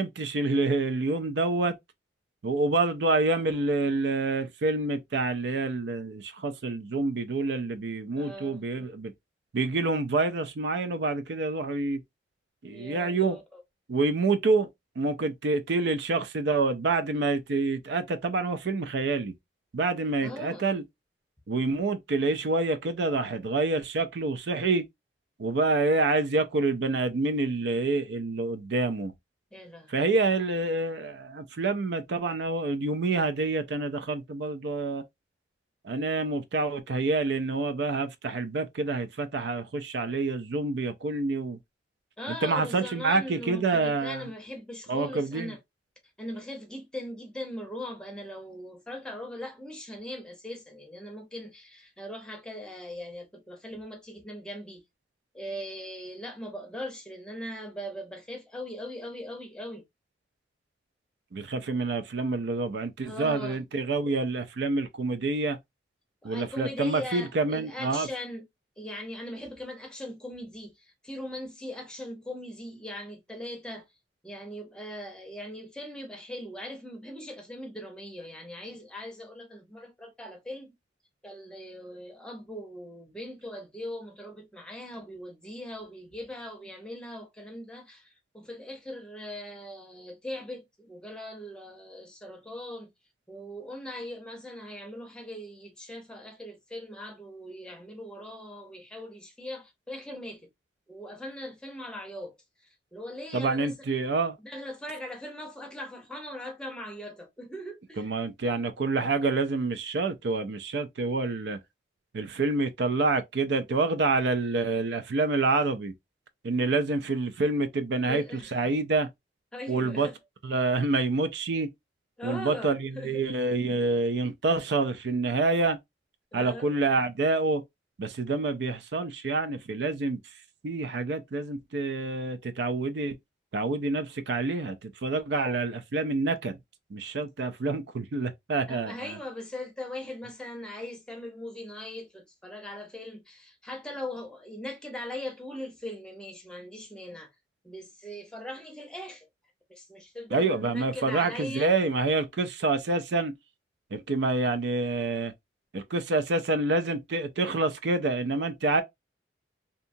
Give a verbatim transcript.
فهمتش ال- اليوم دوت. وبرضه ايام ال- ال- الفيلم بتاع اللي هي الاشخاص الزومبي دول اللي بيموتوا، اه. بي بي- بيجي لهم فيروس معين وبعد كده يروحوا ي- يا يعيوا اه ويموتوا. ممكن تقتل الشخص دوت بعد ما يت- يتقتل. طبعا هو فيلم خيالي. بعد ما اه. يتقتل ويموت تلاقيه شوية كده راح اتغير شكله وصحي، وبقى ايه عايز ياكل البني ادمين اللي ايه اللي قدامه. يا لهوي. فهي ال- افلام طبعا. هو يوميها ديت انا دخلت برضه انام وبتاع، وتهيألي ان هو بقى هفتح الباب كده هيتفتح هيخش عليا الزومبي ياكلني و... انت ما اه حصلش معاكي وزمان كده وكده، لا انا ما بحبش المواقف خالص. دي؟ انا انا بخاف جدا جدا من الرعب. انا لو اتفرجت على الرعب لا مش هنام اساسا. يعني انا ممكن اروح أك... يعني كنت بخلي ماما تيجي تنام جنبي. إيه لا ما بقدرش لان انا ب... ب- بخاف قوي قوي قوي قوي قوي. بتخافي من الافلام اللي رعب؟ انت الظاهر اه. انت غاوية الافلام الكوميدية والافلام. طب ما في كوميدية كمان اه الاكشن. يعني انا بحب كمان اكشن كوميدي، في رومانسي اكشن كوميدي يعني التلاتة. يعني يبقى يعني فيلم يبقى حلو. عارف ما بحبش الافلام الدرامية. يعني عايز عايزة اقول لك انا في مرة اتفرجت على فيلم كان اب وبنته قد ايه هو مترابط معاها وبيوديها وبيجيبها وبيعملها والكلام ده. وفي الاخر آه، تعبت وجالها ال- السرطان. وقلنا هي مثلا هيعملوا حاجة يتشافى آخر الفيلم، قعدوا يعملوا وراها ويحاول يشفيها في الآخر ماتت. وقفلنا الفيلم على عياط. اللي هو ليه طبعا أنا انت مثلا اه داخلة أتفرج على فيلم أطلع فرحانة ولا أطلع معيطة؟ طب ما انت يعني كل حاجة لازم، مش شرط هو مش شرط هو ال- الفيلم يطلعك كده. انت واخدة على ال- الافلام العربي ان لازم في الفيلم تبقى نهايته سعيدة، أيوه. والبطل ما يموتش، والبطل اه. ي- ي- ينتصر في النهاية على اه. كل أعدائه. بس ده ما بيحصلش يعني. في لازم في حاجات لازم ت- تتعودي تعودي نفسك عليها، تتفرج على الأفلام النكد، مش شرط أفلام كلها. ايوه بس انت واحد مثلا عايز تعمل موفي نايت وتتفرج على فيلم، حتى لو هو ينكد عليا طول الفيلم ماشي ما عنديش مانع، بس فرحني في الاخر. بس مش تفضل أيوة بقى، ما منكد يفرحك عليا. إزاي؟ ما هي القصة أساسا انت ما يعني القصة أساسا لازم ت- تخلص كده، إنما أنت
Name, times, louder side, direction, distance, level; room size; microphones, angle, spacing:
voice 1, 0.0-1.7 2.4-9.1 9.5-12.0 12.6-13.4 13.9-14.7 15.0-19.3 19.7-20.8 21.5-24.9 25.4-29.1 29.9-35.0 35.8-41.6 42.4-44.3 44.9-45.5 61.3-65.6 66.2-68.1 103.3-104.4 108.0-111.6 112.1-115.9 116.4-119.1 119.7-120.1 120.4-121.7 122.2-125.8 126.3-127.6 128.0-130.2 130.6-133.2 133.5-136.6 136.9-139.2 150.3-153.3 153.9-155.3 155.7-158.8, right 3 dB, 75° right, 0.4 m, -27 dB
voice 2, 8.2-8.7 12.6-13.6 20.2-20.6 29.5-29.9 42.2-45.6 46.2-54.8 55.3-59.8 63.0-63.6 66.2-68.5 68.8-73.8 74.2-80.7 81.2-92.9 93.3-100.4 100.9-102.4 102.9-103.7 104.4-108.2 118.0-118.7 119.5-120.1 122.2-123.2 123.7-123.8 126.3-126.7 138.7-147.3 147.6-149.3 149.8-151.7, left 1 dB, 5° left, 0.7 m, -40 dB
2.8 x 2.3 x 2.5 m
head